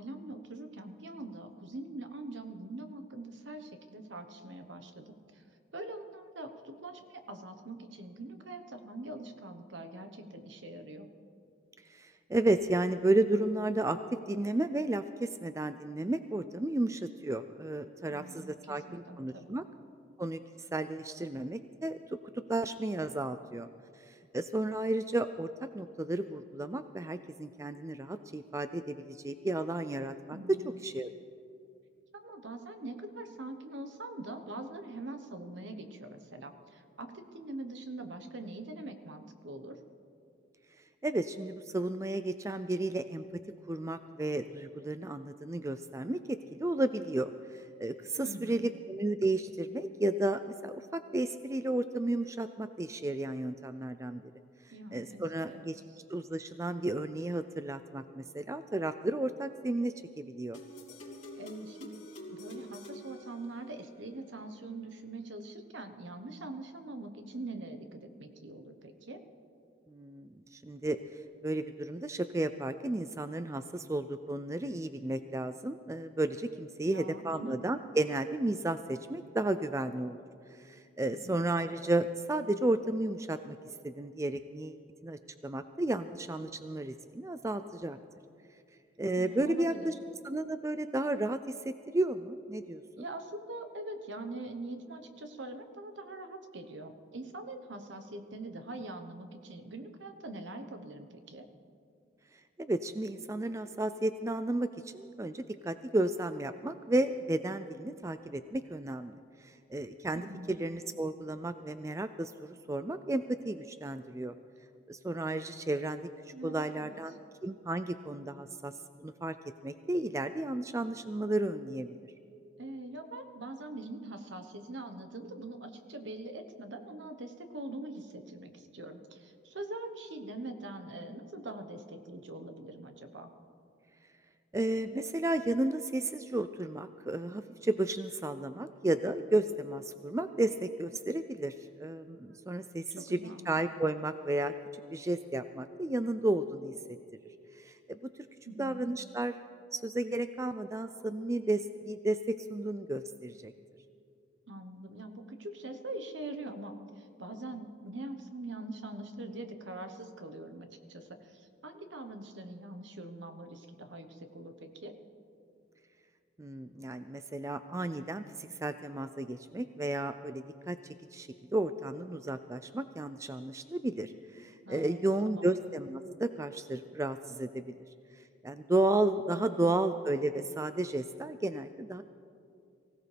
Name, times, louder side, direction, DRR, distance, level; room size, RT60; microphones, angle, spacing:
voice 1, 0.0-5.4 5.7-11.1 18.1-19.6 30.3-30.9 32.1-39.8 48.2-48.7 54.7-56.0 61.4-62.0 62.3-69.2 76.8-77.6 81.1-81.4 89.2-89.9 92.9-101.5 110.1-110.6 116.3-117.0 122.6-133.3 142.3-142.5 143.0-143.5 148.5-148.8 154.5-164.9 174.6-175.5, right 2 dB, 75° right, 7 dB, 1.1 m, -43 dB
voice 2, 11.9-19.6 20.2-20.4 20.7-23.7 24.1-30.4 30.8-31.1 41.0-43.4 43.7-54.2 54.9-55.8 56.1-60.6 69.9-71.0 71.4-80.2 80.5-83.6 83.8-88.0 89.0-89.9 90.2-92.8 102.6-109.2 109.4-114.3 114.9-116.1 116.4-117.2 117.4-118.7 119.0-119.3 119.6-122.1 134.5-141.5 141.8-143.2 143.5-146.7 147.5-148.1 148.6-149.4 149.7-153.5 166.4-177.7 178.4-182.0, right 2 dB, 15° right, 11 dB, 0.3 m, -33 dB
sound 1, 60.5-64.0, equal, 40° left, 3.4 m, -47 dB
23.5 x 16.5 x 3.4 m, 2.4 s
head